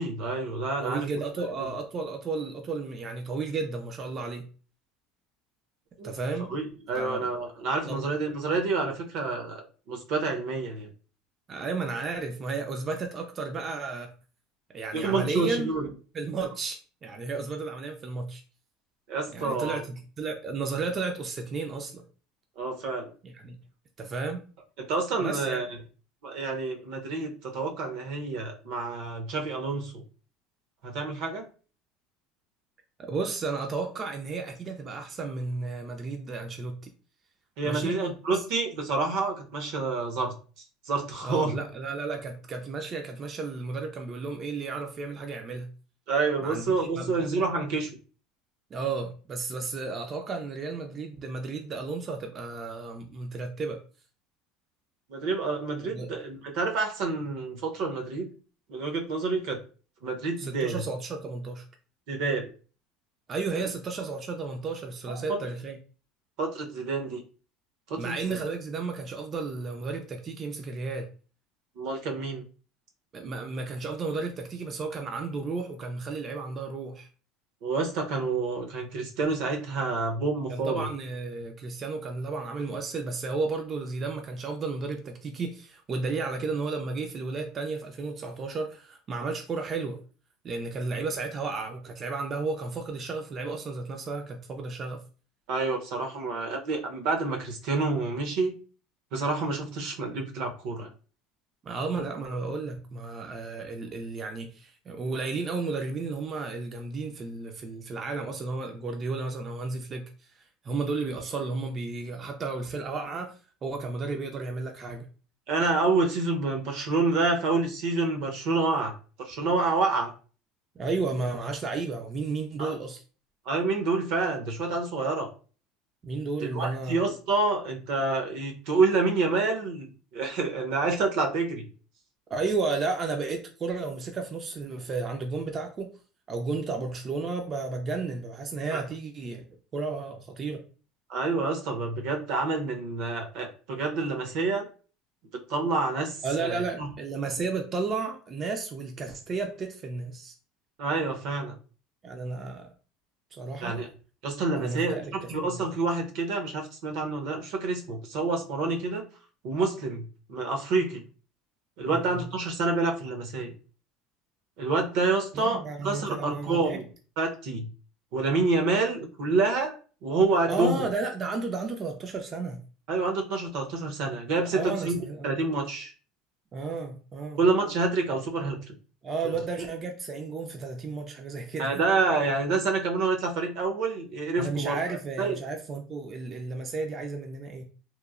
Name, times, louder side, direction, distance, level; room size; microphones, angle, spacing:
voice 1, 0.0-1.1 1.4-1.5 6.0-6.1 6.5-10.9 14.9-15.9 19.1-19.8 22.6-23.1 24.8-25.7 26.2-30.0 30.8-31.4 37.6-40.3 40.9-41.6 46.1-47.9 55.1-58.3 58.7-59.6 60.0-60.8 62.1-62.5 65.1-65.4 66.4-67.2 67.9-68.4 71.8-72.4 77.6-80.9 95.5-98.5 99.1-100.9 115.5-118.9 119.2-120.1 122.6-122.8 123.5-125.3 126.5-131.7 138.7-138.8 141.1-144.7 145.3-146.9 150.8-151.6 153.6-153.9 154.2-159.0 159.4-161.0 161.8-163.5 164.6-166.8 167.2-167.7 168.1-169.7 170.0-170.8 172.9-175.0 175.2-175.9 177.4-178.6 179.2-179.6 181.6-184.8 185.2-185.4, right 3 dB, 70° right, 0.7 m, -28 dB
voice 2, 0.8-4.4 6.0-6.5 6.9-7.3 7.9-8.0 11.5-14.1 14.7-15.7 16.1-18.4 19.3-22.0 23.2-23.6 24.0-24.4 25.2-25.6 33.0-36.9 37.6-38.0 41.2-45.7 46.4-47.1 48.7-53.8 55.8-56.1 60.4-61.6 63.3-65.8 68.0-71.1 73.1-77.1 80.5-90.0 90.4-95.0 101.6-110.1 110.6-113.3 113.6-115.0 120.8-123.0 126.0-127.0 132.3-135.9 136.3-139.4 139.7-140.6 146.2-150.3 152.0-152.7 153.3-153.8 154.6-155.6 161.9-162.2 165.3-166.8 170.5-172.6 174.5-175.3 176.5-177.4 179.0-181.8 184.4-187.6, right 4 dB, 35° right, 0.4 m, -33 dB
2.9 x 2.1 x 2.4 m
supercardioid pair, 115°, 0 cm